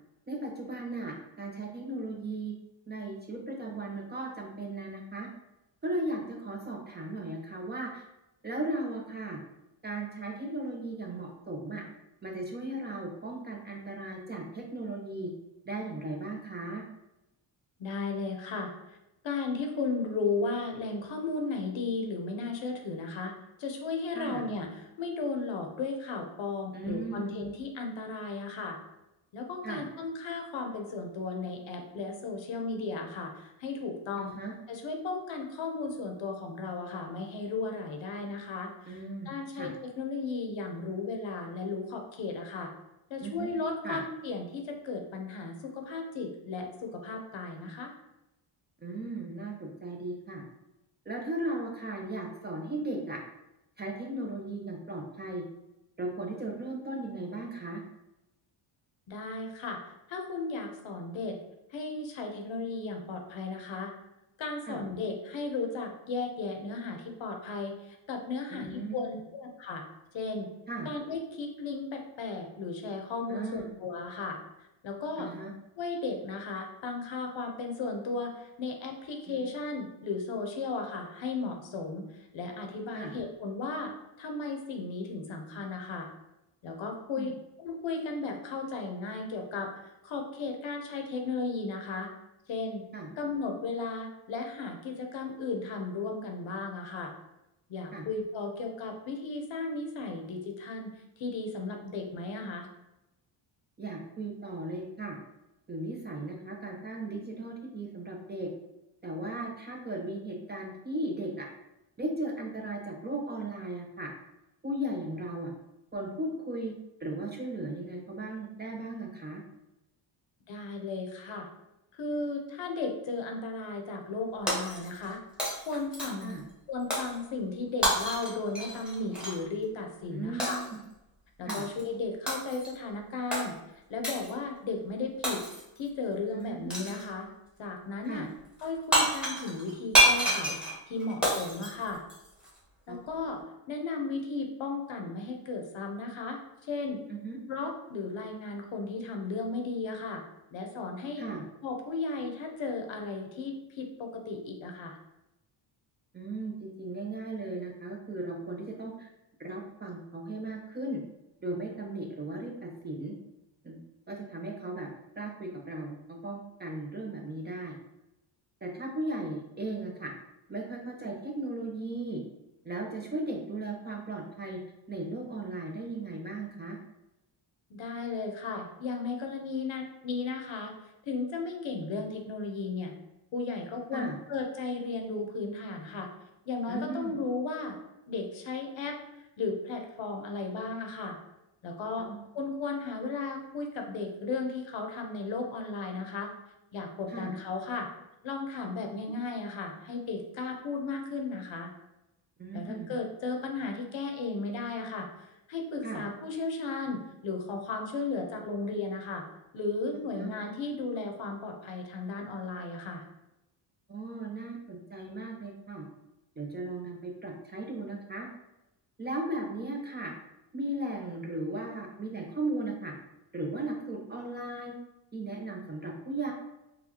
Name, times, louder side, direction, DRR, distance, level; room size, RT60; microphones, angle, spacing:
voice 1, 0.3-2.5 2.9-5.3 5.8-8.0 8.4-9.4 9.8-11.8 12.2-15.3 15.7-16.8 24.1-24.4 26.7-27.3 29.6-29.8 34.2-34.5 38.9-39.7 43.2-43.5 43.8-44.0 48.8-50.4 51.1-53.2 53.8-55.4 56.0-57.8 64.7-64.8 68.5-68.9 70.7-70.9 73.3-73.7 75.2-75.5 79.3-79.4 82.9-83.1 87.2-87.3 92.9-93.1 97.9-98.0 103.8-105.2 105.7-108.5 109.0-111.5 112.0-114.1 114.6-115.5 115.9-116.7 117.0-119.4 126.2-126.4 130.1-130.8 131.5-131.7 136.3-136.9 138.1-138.3 142.9-143.0 147.1-147.4 151.2-151.4 156.1-159.1 159.4-161.0 161.4-163.1 163.6-163.8 164.1-164.9 165.2-167.8 168.6-170.1 170.5-172.2 172.6-174.6 174.9-176.8 183.9-184.2 186.7-187.2 192.0-192.2 197.1-197.3 202.4-202.9 205.8-206.0 210.1-210.3 213.9-215.8 216.4-218.3 219.0-220.1 220.5-222.9 223.3-224.7 225.1-226.3, right 2 dB, 20° right, 0 dB, 0.4 m, -36 dB
voice 2, 17.8-19.0 19.2-28.8 29.3-34.3 34.7-39.0 39.3-42.7 43.1-47.9 59.1-59.8 60.1-61.4 61.7-63.9 64.4-69.8 70.1-70.5 70.8-74.4 74.8-75.3 75.8-86.1 86.6-87.3 87.6-92.1 92.5-92.9 93.1-97.1 97.7-102.7 120.5-121.5 121.9-125.2 125.7-126.4 126.7-130.6 131.4-133.6 133.9-135.4 135.8-137.3 137.6-138.3 138.6-140.6 140.9-142.0 142.9-143.4 143.7-147.0 147.5-150.2 150.5-151.2 151.6-155.0 177.7-180.7 181.1-182.9 183.3-186.1 186.5-187.8 188.1-189.0 189.4-191.2 191.6-192.1 192.3-196.3 196.7-197.9 198.2-201.7 202.5-205.1 205.5-209.2 209.5-213.0, left 3 dB, 65° left, 3 dB, 0.8 m, -35 dB
Shatter, 124.5-125.1 125.4-126.3 126.9-127.2 127.8-129.4 130.4-130.7 131.5-131.8 132.3-132.7 133.3-133.5 134.0-134.3 135.2-135.8 136.7-137.1 138.6-138.7 138.9-142.5, equal, ahead, 0.9 m, -28 dB
4.0 x 2.3 x 2.8 m, 0.92 s
cardioid pair, 100°, 49 cm